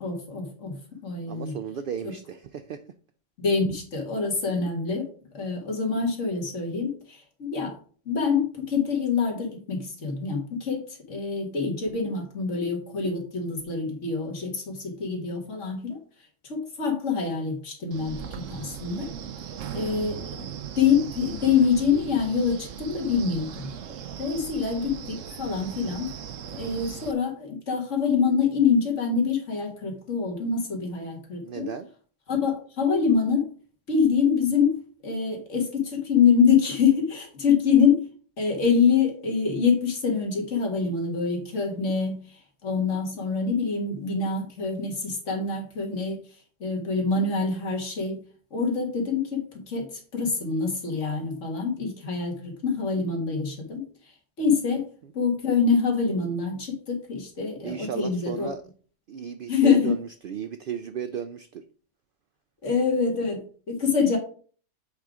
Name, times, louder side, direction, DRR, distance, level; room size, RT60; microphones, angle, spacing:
voice 1, 0.0-1.5 2.0-2.1 3.4-7.8 8.1-16.0 16.4-19.1 19.7-20.5 20.8-23.7 24.2-26.2 26.5-31.7 32.3-33.5 33.9-34.8 35.0-38.1 38.4-48.2 48.5-54.9 55.1-58.5 59.5-59.9 62.6-64.2, left 5 dB, 75° left, 1 dB, 2.0 m, -25 dB
voice 2, 1.3-2.9 31.4-31.9 55.0-55.1 57.6-58.6 59.1-61.6, right 8 dB, 60° right, 9 dB, 0.6 m, -35 dB
Wind, 17.9-27.1, right 8 dB, 85° right, 1.1 m, -38 dB
7.5 x 3.8 x 4.8 m, 0.43 s
omnidirectional pair, 1.3 m